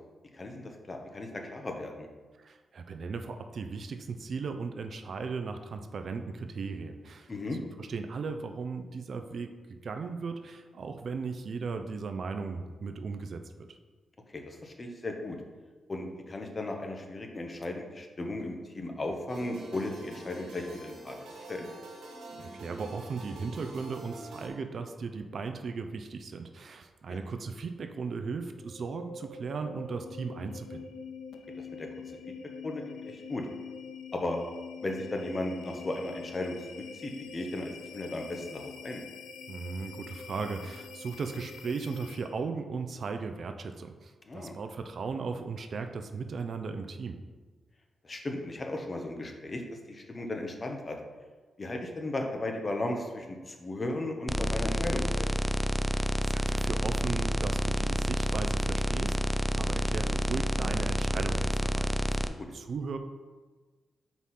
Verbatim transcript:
Wie kann ich denn das klar wie kann ich da klarer werden? Ja, benenne vorab die wichtigsten Ziele und entscheide nach transparenten Kriterien. So Mhm. verstehen alle, warum dieser Weg gegangen wird, auch wenn nicht jeder dieser Meinung mit umgesetzt wird. Okay, das verstehe ich sehr gut. Und wie kann ich dann nach einer schwierigen Entscheidung die Stimmung im Team auffangen, ohne die Entscheidung gleich wieder in Frage zu stellen? Erkläre offen die Hintergründe und zeige, dass dir die Beiträge wichtig sind. Eine kurze Feedbackrunde hilft, Sorgen zu klären und das Team einzubinden. Okay, das mit der kurzen Feedbackrunde klingt echt gut. Aber wenn sich dann jemand nach so einer Entscheidung zurückzieht, wie gehe ich denn als Teamleiter am besten darauf ein? Hm, gute Frage. Such das Gespräch unter vier Augen und zeige Wertschätzung. Das Ah, baut Vertrauen auf und stärkt das Miteinander im Team. das stimmt. Und ich hatte auch schon mal so ein Gespräch, dass die Stimmung dann entspannt hat. Wie halte ich denn ba- dabei die Balance zwischen Zuhören und bei meiner Entscheidung bleiben? Sag dafür offen, dass du die Sichtweise verstehst, aber erkläre ruhig deine Entscheidung jetzt dabei. Na gut. Zuhör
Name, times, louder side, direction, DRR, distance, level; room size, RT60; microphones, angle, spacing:
voice 1, 0.3-2.1 7.3-7.6 14.3-15.4 15.9-21.2 21.5-21.7 27.1-27.2 31.6-32.2 32.6-33.5 34.1-34.4 34.8-36.6 36.9-39.0 44.2-44.6 48.0-49.6 49.9-51.0 51.6-55.3 62.4-62.5, left 2 dB, 40° left, 3 dB, 1.1 m, -36 dB
voice 2, 2.4-7.3 7.8-13.7 22.3-30.9 39.5-47.2 55.9-62.2 62.5-63.0, right 4 dB, 65° right, 7 dB, 0.5 m, -37 dB
sound 1, 19.3-24.5, right 2 dB, 85° right, 1.3 m, -46 dB
sound 2, 28.6-42.5, left 5 dB, 80° left, 0.5 m, -45 dB
sound 3, 54.3-62.3, equal, 10° left, 0.4 m, -29 dB
4.8 x 4.1 x 5.7 m, 1.3 s
supercardioid pair, 50°, 0 cm